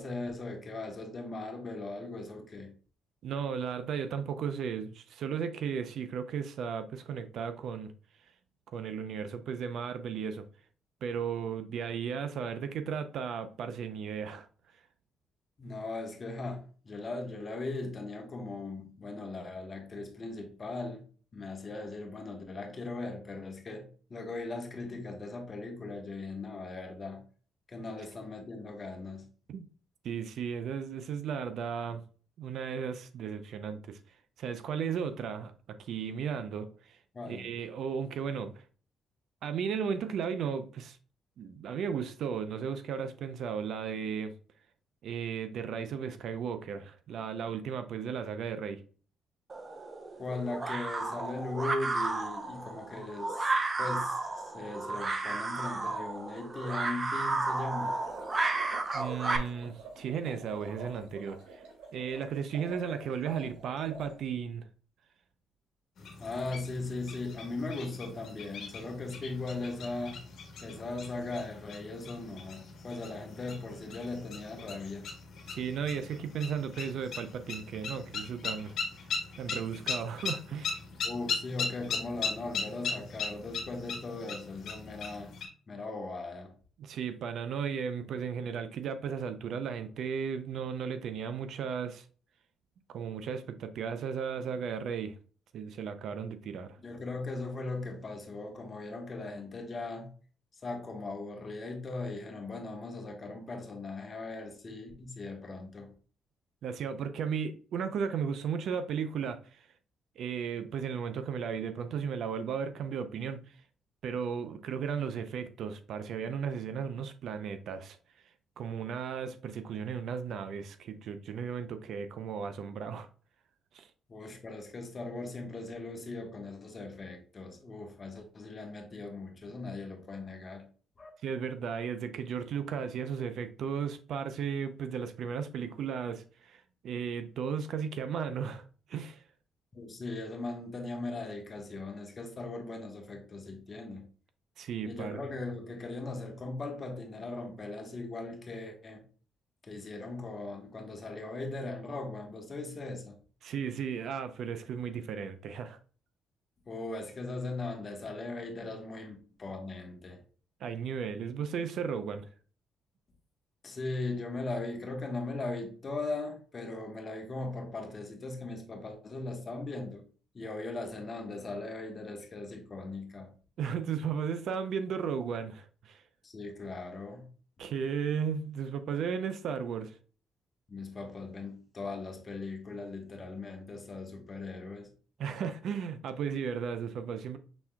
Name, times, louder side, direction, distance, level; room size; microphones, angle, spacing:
voice 1, 0.0-2.7 15.6-21.0 21.3-27.2 27.7-29.3 37.1-37.5 50.2-53.5 53.8-58.0 66.2-70.2 70.6-75.1 81.0-85.3 85.7-86.5 96.8-100.1 100.6-105.9 124.1-130.7 131.0-131.1 139.7-144.1 144.8-149.0 149.6-153.2 156.7-160.2 163.6-170.0 170.3-173.3 176.2-177.3 180.7-184.9, left 3 dB, 40° left, 1.1 m, -39 dB
voice 2, 3.2-7.9 8.7-10.5 11.0-14.5 29.5-29.7 30.0-32.0 32.4-34.0 34.4-37.0 37.3-38.6 39.4-41.0 41.4-44.3 45.0-48.8 58.9-61.6 61.9-64.7 75.5-78.8 79.4-80.8 86.8-92.0 92.9-95.2 95.5-96.8 106.6-109.6 110.2-113.5 114.0-118.0 118.6-123.1 123.7-123.9 131.2-138.6 138.9-139.2 144.6-145.2 153.4-155.8 160.6-162.3 173.6-176.0 177.6-179.9 185.2-187.4, right 7 dB, 70° right, 0.5 m, -35 dB
sound 1, 49.5-59.4, right 3 dB, 30° right, 0.7 m, -33 dB
sound 2, 57.7-64.2, right 4 dB, 90° right, 2.0 m, -47 dB
sound 3, 66.0-85.5, left 5 dB, 70° left, 1.2 m, -39 dB
6.0 x 3.5 x 2.2 m
cardioid pair, 90°, 0 cm